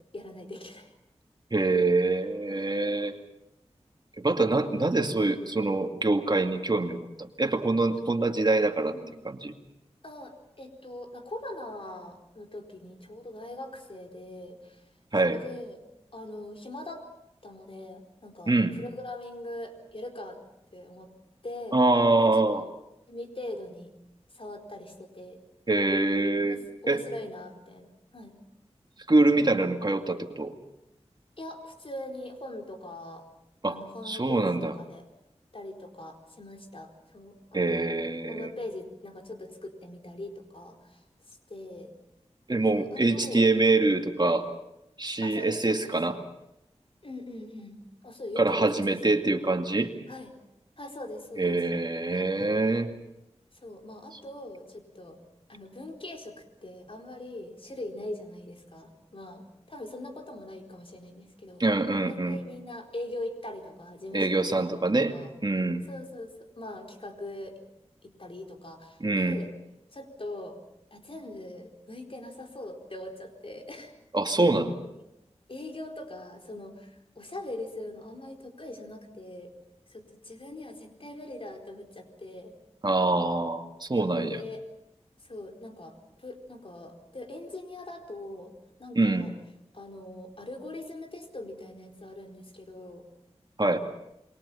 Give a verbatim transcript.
やらないといけない。へえ。またな、なぜそういう、その業界に興味を持ったの？やっぱこの、こんな時代だからっていう感じ？あ、えっと、まあコロナの時にちょうど大学生で、それはい。で、あの、暇だったので、なんか、プロうん。グラミングやるかって思って、いつあも未程度に触ったりしてて、あ、へ面白え。面白いえ、な、みたいな。はい。スクールみたいなの通ったってこいや、普通に本とか、と？あの、あ、本ケースそうなんだ。とかで、たりとかしました。そう、あへの、ホームページなんかちょっと作ってみたりとかして、え。ででも、もう あれなんですよ。エイチティーエムエル とか あ、そうです、そうで シーエスエス す。かなうんうんうん。あ、そう、よからくでき始めてっていうて、感じ？はい。はい、そうです、そうへです。え。そう、まあ、あと、ちょっと、あの、文系色ってあんまり種類ないじゃないですか。まあ、多分そんなこともないかもしれないんですけど、うんうん大うん。体みんな営業行ったりとか、事務営業さんとか作ったりとね。か、うそうそん。うそう、まあ、企画行ったりとか、うん。で、ちょっと、あ、全部向いてなさそうって思っちゃって、あ、そうなの？営業とか、その、おしゃべりするのあんまり得意じゃなくて、ちょっと自分には絶対無理だって思っちゃって、ああ、そうなんや。で、そう、なんか、ぶなんか、で、エンジニアだと、なんか、うん。あの、アルゴリズムテストみたいなやつあるんですけど、はい。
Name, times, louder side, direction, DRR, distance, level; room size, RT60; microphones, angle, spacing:
voice 1, 0.1-0.9 8.9-9.3 10.0-14.8 15.2-15.8 16.1-17.1 17.4-20.4 20.7-21.1 21.4-21.8 22.2-22.4 23.1-23.9 24.3-25.4 26.4-28.3 31.4-33.2 33.7-35.1 35.5-37.9 38.3-41.9 42.7-43.5 45.2-45.9 47.0-47.8 48.0-49.2 50.1-50.3 50.8-51.6 53.5-55.2 55.5-61.7 62.1-65.3 65.8-67.6 68.0-69.5 69.9-70.6 70.9-73.9 74.8-74.9 75.5-79.5 79.9-82.5 84.0-84.6 85.2-88.5 88.8-89.3 89.7-93.0, left 1 dB, 55° left, 3 dB, 4.5 m, -41 dB
voice 2, 1.5-3.1 4.2-8.9 9.2-9.5 15.1-15.4 18.5-18.7 21.7-22.6 25.7-26.6 26.9-27.0 29.1-30.6 33.6-33.8 34.0-34.7 37.5-38.5 42.5-44.5 45.0-46.2 48.4-49.9 51.4-52.9 61.6-62.4 64.1-65.8 69.0-69.4 74.1-74.7 82.8-84.4 89.0-89.3 93.6-93.8, right 2 dB, 40° right, 5 dB, 2.3 m, -25 dB
28.0 x 23.0 x 5.7 m, 0.85 s
wide cardioid pair, 50°, 12 cm